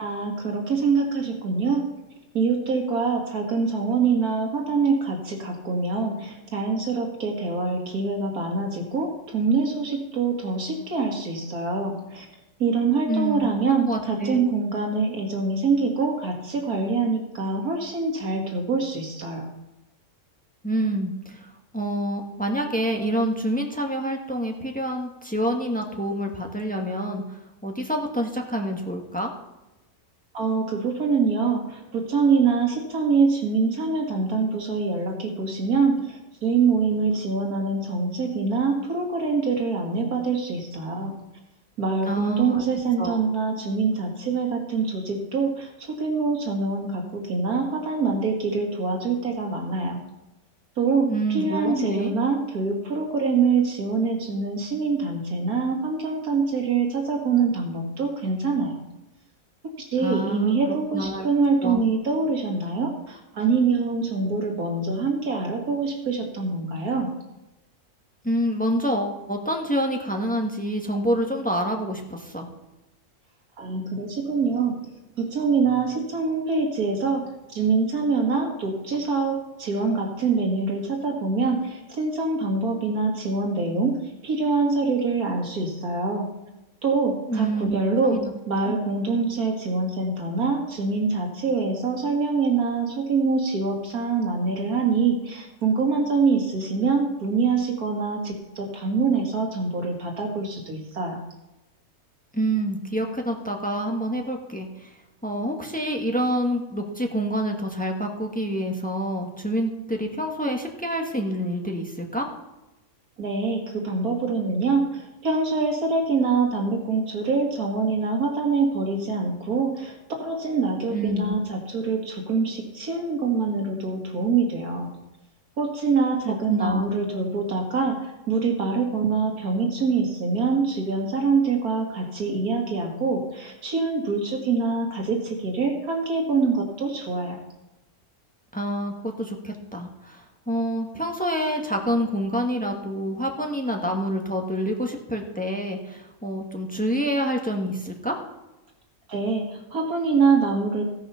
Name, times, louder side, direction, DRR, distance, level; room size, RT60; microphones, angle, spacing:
voice 1, 0.0-1.9 2.3-12.3 12.6-19.5 30.3-41.2 41.8-50.0 50.8-58.8 59.8-67.1 73.6-74.8 75.2-86.3 86.8-101.2 113.2-124.9 125.6-137.4 149.1-150.8, right 4 dB, 80° right, 1 dB, 2.5 m, -25 dB
voice 2, 13.1-13.5 13.9-14.4 20.6-29.3 42.1-42.6 43.0-43.2 51.1-52.1 60.0-61.3 61.6-61.8 68.2-72.5 87.3-87.8 88.0-88.3 88.6-88.7 102.3-104.9 105.2-112.3 120.9-121.4 126.5-126.8 138.5-148.2, equal, 5° left, 2 dB, 1.3 m, -27 dB
16.0 x 5.8 x 5.6 m, 0.99 s
omnidirectional pair, 1.5 m